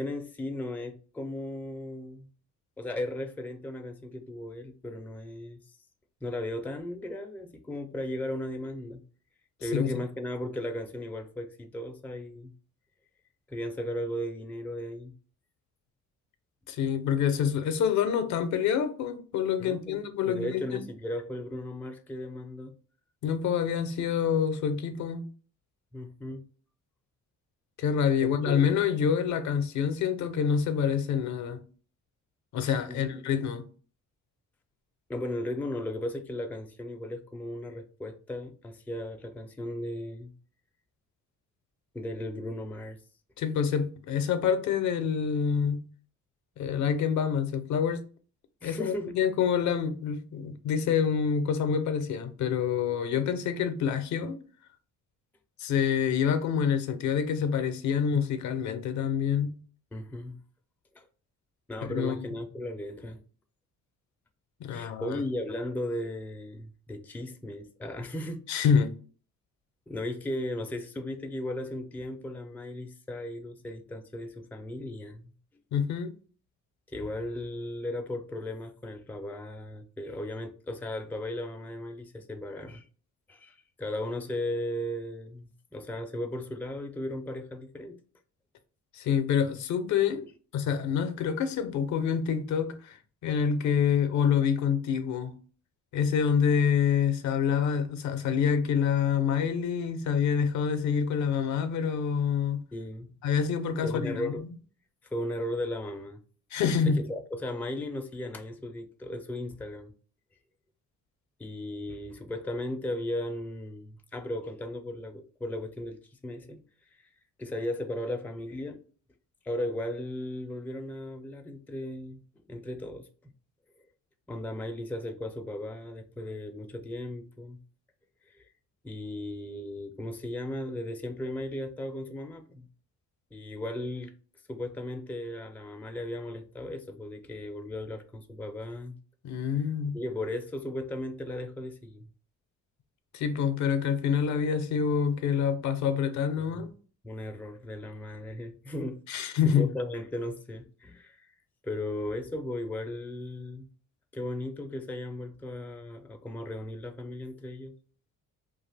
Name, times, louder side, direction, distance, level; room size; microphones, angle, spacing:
voice 1, 0.0-2.3 2.8-5.6 6.2-9.0 9.6-12.5 13.5-15.1 19.6-22.7 25.9-26.4 28.2-28.6 32.9-33.0 35.1-40.3 41.9-43.0 48.6-49.2 59.9-60.4 61.0-61.1 61.7-63.2 64.7-68.5 69.9-75.3 76.9-82.8 83.3-88.0 102.7-103.1 103.8-104.5 105.0-106.2 106.8-109.9 111.4-116.6 117.4-118.8 119.4-123.1 124.3-127.6 128.3-128.5 128.8-132.7 133.3-134.1 134.5-139.0 139.5-139.7 139.9-142.1 146.4-146.7 147.0-149.0 149.5-151.3 151.6-153.7 154.1-157.7, left 1 dB, 5° left, 0.3 m, -36 dB
voice 2, 16.7-20.8 23.2-25.2 27.8-31.6 32.5-33.6 43.4-45.8 46.6-48.0 48.6-54.4 55.6-59.6 61.9-62.3 64.6-65.2 68.5-68.9 75.7-76.2 88.9-90.3 90.5-93.0 93.2-95.3 95.9-102.6 103.2-104.3 106.5-107.0 139.2-140.0 143.1-146.7 149.1-149.7, left 7 dB, 70° left, 0.5 m, -27 dB
2.5 x 2.3 x 3.2 m
cardioid pair, 90°, 30 cm